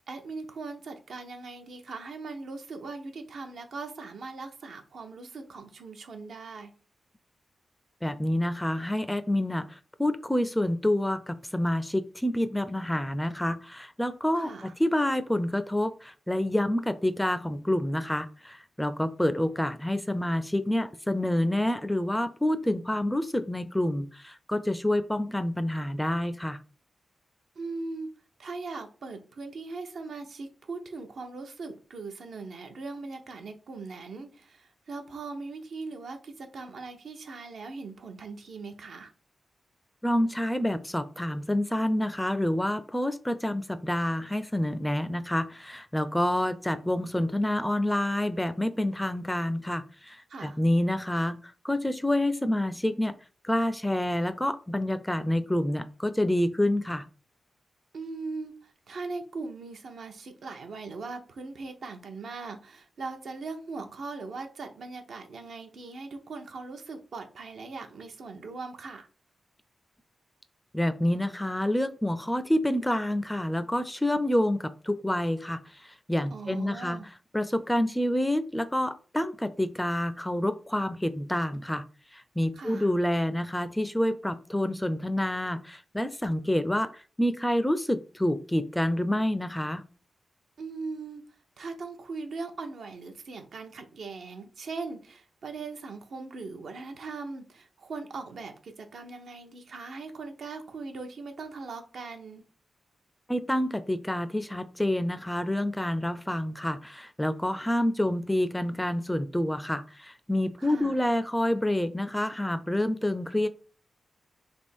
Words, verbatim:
แอดมินควรจัดการยังไงดีคะให้มันรู้สึกว่ายุติธรรมแล้วก็สามารถรักษาความรู้สึกของชุมชนได้แบบนี้นะคะให้แอดมินน่ะพูดคุยส่วนตัวกับสมาชิกที่มีปัญหานะคะแล้วก็ค่ะอธิบายผลกระทบและย้ำกติกาของกลุ่มนะคะแล้วก็เปิดโอกาสให้สมาชิกเนี่ยเสนอแนะหรือว่าพูดถึงความรู้สึกในกลุ่มก็จะช่วยป้องกันปัญหาได้ค่ะ อืมถ้าอยากเปิดพื้นที่ให้สมาชิกพูดถึงความรู้สึกหรือเสนอแนะเรื่องบรรยากาศในกลุ่มนั้นแล้วพอมีวิธีหรือว่ากิจกรรมอะไรที่ใช้แล้วเห็นผลทันทีไหมคะลองใช้แบบสอบถามสั้นๆนะคะหรือว่าโพสต์ประจำสัปดาห์ให้เสนอแนะนะคะแล้วก็จัดวงสนทนาออนไลน์แบบไม่เป็นทางการค่ะแบค่ะ บนี้นะคะก็จะช่วยให้สมาชิกเนี่ยกล้าแชร์แล้วก็บรรยากาศในกลุ่มเนี่ยก็จะดีขึ้นค่ะ อืมถ้าในกลุ่มมีสมาชิกหลายวัยหรือว่าพื้นเพต่างกันมากเราจะเลือกหัวข้อหรือว่าจัดบรรยากาศยังไงดีให้ทุกคนเขารู้สึกปลอดภัยและอยากมีส่วนร่วมค่ะแบบนี้นะคะเลือกหัวข้อที่เป็นกลางค่ะแล้วก็เชื่อมโยงกับทุกวัยค่ะอย่างอ๋อเช่นนะคะประสบการณ์ชีวิตแล้วก็ตั้งกติกาเคารพความเห็นต่างค่ะมีผู้ค่ะดูแลนะคะที่ช่วยปรับโทนสนทนาและสังเกตว่ามีใครรู้สึกถูกกีดกันหรือไม่นะคะ อืมถ้าต้องคุยเรื่องอ่อนไหวหรือเสี่ยงการขัดแย้งเช่นประเด็นสังคมหรือวัฒนธรรมควรออกแบบกิจกรรมยังไงดีคะให้คนกล้าคุยโดยที่ไม่ต้องทะเลาะกันให้ตั้งกติกาที่ชัดเจนนะคะเรื่องการรับฟังค่ะแล้วก็ห้ามโจมตีกันการส่วนตัวค่ะมีผู้ค่ะ ดูแลคอยเบรกนะคะหากเริ่มตึงเครียด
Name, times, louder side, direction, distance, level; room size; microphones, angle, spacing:
voice 1, 0.1-6.7 14.3-14.7 27.5-28.1 28.4-39.1 50.3-50.6 57.9-69.1 76.3-77.1 82.5-82.9 90.6-91.3 91.6-102.4 110.6-111.0, right 3 dB, 75° right, 0.8 m, -40 dB
voice 2, 8.0-26.6 40.0-51.4 51.6-53.1 53.4-57.0 70.7-75.6 76.1-77.0 77.3-81.8 82.1-89.8 103.3-113.5, left 1 dB, 10° left, 0.4 m, -28 dB
3.5 x 2.8 x 4.3 m
wide cardioid pair, 95°, 0 cm